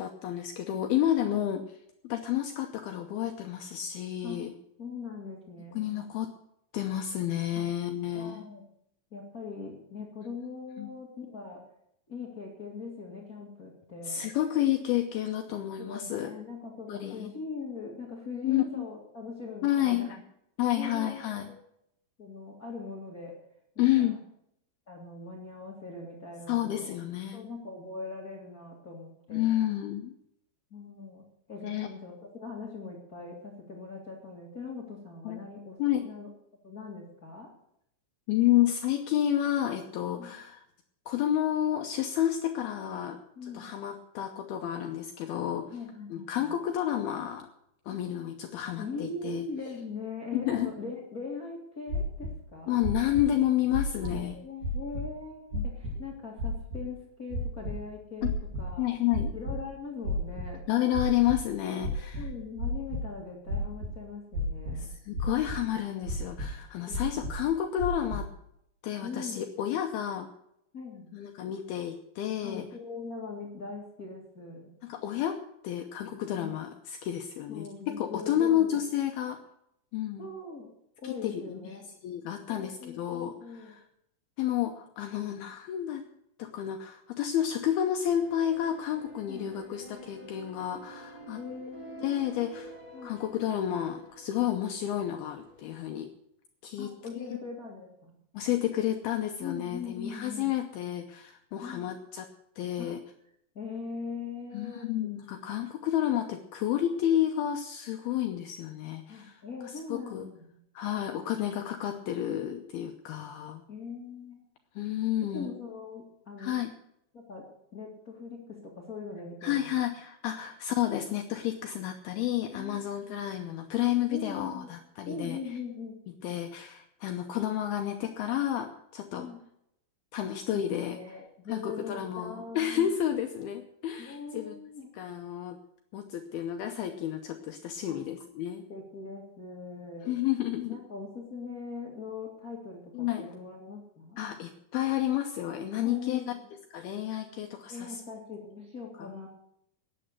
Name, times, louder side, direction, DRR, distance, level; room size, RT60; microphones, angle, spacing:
voice 1, 0.0-1.6 2.0-4.5 5.8-6.3 6.7-8.4 10.8-10.9 14.1-16.3 16.9-17.3 18.4-18.8 19.6-20.2 20.6-21.5 23.8-24.2 26.5-27.4 29.3-30.1 31.6-31.9 35.2-35.4 35.8-36.1 38.3-40.6 41.1-45.7 46.1-47.5 47.9-49.5 50.3-50.7 52.7-54.4 55.5-55.7 58.8-59.3 60.7-62.3 64.8-68.3 68.8-70.3 71.1-72.7 74.8-75.4 75.6-77.7 78.0-79.4 79.9-80.3 81.0-81.6 82.0-83.8 84.4-86.0 86.4-91.4 92.0-92.7 93.0-96.1 96.6-96.9 98.3-102.3 102.6-103.0 104.5-110.3 110.8-113.6 114.8-115.5 116.4-116.7 119.4-125.4 126.2-129.3 130.1-131.0 131.5-134.6 134.9-135.6 135.9-138.6 140.1-140.8 142.9-143.3 144.2-146.2 146.7-148.0 149.0-149.1, left 12 dB, 85° left, 4 dB, 2.2 m, -30 dB
voice 2, 4.8-6.1 7.5-7.7 8.1-8.6 9.1-11.6 12.1-14.2 15.8-20.1 20.7-21.6 22.2-23.4 23.7-24.2 24.9-26.9 27.3-29.6 30.7-36.3 36.6-37.5 40.2-40.4 43.3-43.7 45.7-46.6 47.9-48.0 48.8-52.8 54.0-58.8 59.3-60.6 61.9-64.9 66.9-67.2 69.0-69.4 70.7-71.1 72.4-74.7 76.3-76.5 77.5-78.8 80.2-80.7 81.0-81.8 82.5-83.7 89.3-89.5 91.3-92.5 92.9-93.1 96.8-98.1 99.4-100.5 101.6-101.9 102.8-103.0 103.5-105.1 109.1-110.6 113.7-114.4 115.3-116.6 117.1-117.5 117.7-119.8 122.5-123.3 124.1-124.7 125.0-126.0 129.2-129.4 130.5-132.9 134.0-134.9 137.9-138.0 138.7-140.2 140.7-144.2 145.8-146.4 147.7-149.3, left 4 dB, 50° left, -2 dB, 1.0 m, -41 dB
sound 1, 51.9-52.3 52.8-53.3 53.7-54.2 54.6-55.0 55.5-55.9 56.4-56.8 57.3-57.8 58.2-58.7 59.1-59.6 60.0-60.6 60.9-61.4 61.8-63.0 63.5-63.9 64.3-64.9 65.1-65.6 66.0-66.5 66.9-67.4 67.8-68.2, left 2 dB, 60° right, 5.6 m, -32 dB
sound 2, 88.0-96.0, right 2 dB, 20° right, 4.7 m, -49 dB
19.0 x 7.8 x 6.6 m, 0.77 s
omnidirectional pair, 5.6 m